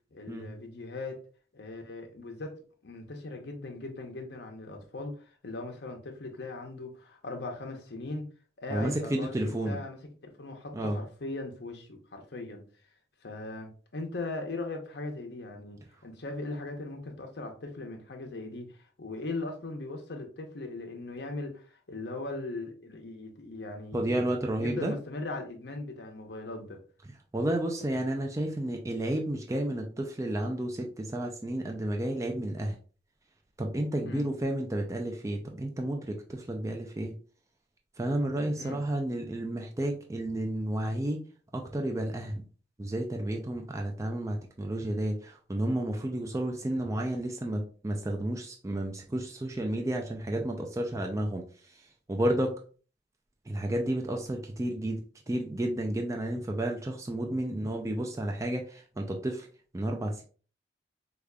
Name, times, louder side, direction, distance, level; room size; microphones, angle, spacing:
voice 1, 0.1-1.2 1.5-8.3 8.6-12.6 13.2-24.3 24.6-26.8 34.0-34.3 38.6-38.8, left 2 dB, 65° left, 0.7 m, -39 dB
voice 2, 8.7-9.8 10.7-11.0 23.9-24.9 27.3-32.8 33.6-37.2 38.0-41.2 41.5-42.4 42.8-51.5 52.1-52.6 53.5-59.5 59.7-60.2, right 1 dB, 15° right, 0.4 m, -31 dB
4.9 x 2.4 x 2.2 m
head